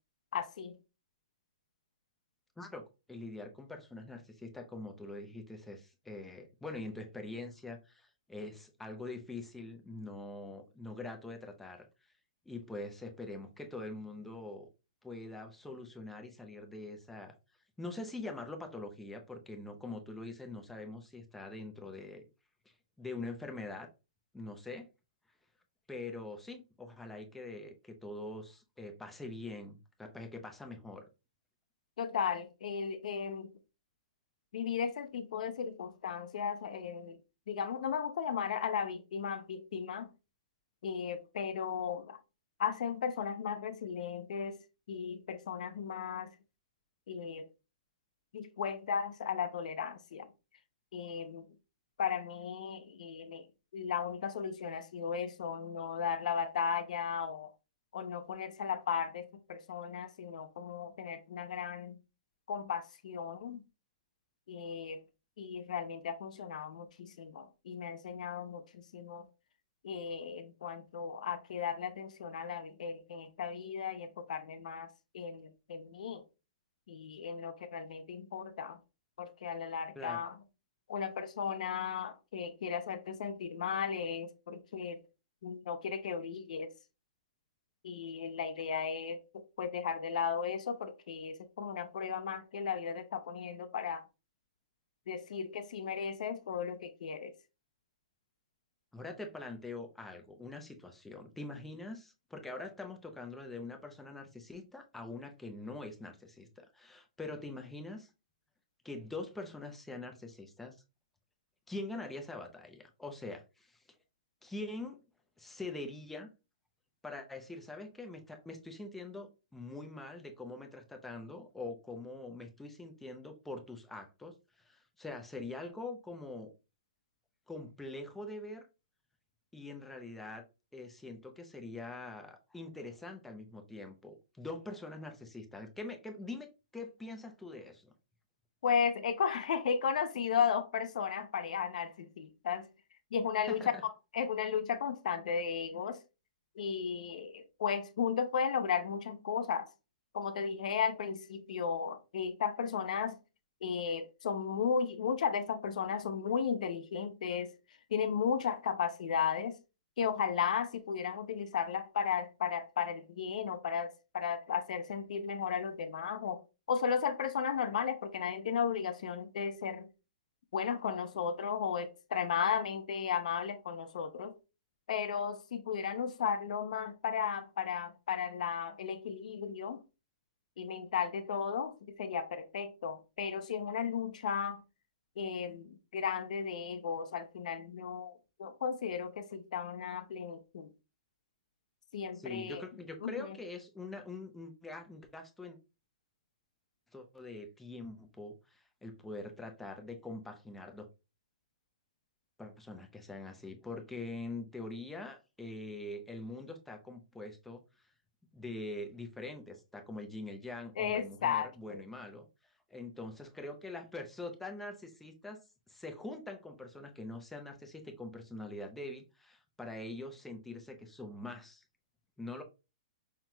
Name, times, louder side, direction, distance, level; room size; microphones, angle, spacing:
voice 1, 0.3-0.8 32.0-33.5 34.5-37.2 37.5-40.1 40.8-42.2 42.6-44.6 44.9-46.3 47.1-47.5 48.3-50.3 50.9-51.5 52.0-53.5 53.7-57.5 57.9-62.0 62.5-63.6 64.5-65.0 65.4-69.3 69.8-74.9 75.1-76.2 76.9-78.8 79.2-80.4 80.9-85.0 85.4-86.7 87.8-94.0 95.1-97.3 138.6-142.7 143.1-146.0 146.6-149.7 150.1-153.2 153.6-157.5 157.9-159.6 160.0-166.4 166.7-169.9 170.5-174.4 174.9-179.8 180.6-184.6 185.2-190.7 191.9-192.6 193.0-193.4 210.8-211.8, left 7 dB, 70° left, 0.6 m, -35 dB
voice 2, 3.1-11.9 12.5-14.7 15.0-17.3 17.8-22.2 23.0-23.9 24.3-24.9 25.9-31.1 80.0-80.2 98.9-108.1 108.8-110.8 111.7-113.8 114.4-115.0 115.4-116.3 117.0-126.5 127.5-128.6 129.5-130.4 130.7-137.9 143.5-143.7 192.2-195.6 196.9-200.9 202.4-207.6 208.3-212.3 212.7-221.6 222.2-222.4, left 2 dB, 5° left, 0.6 m, -44 dB
5.8 x 2.9 x 2.3 m
hypercardioid pair, 155°, 4 cm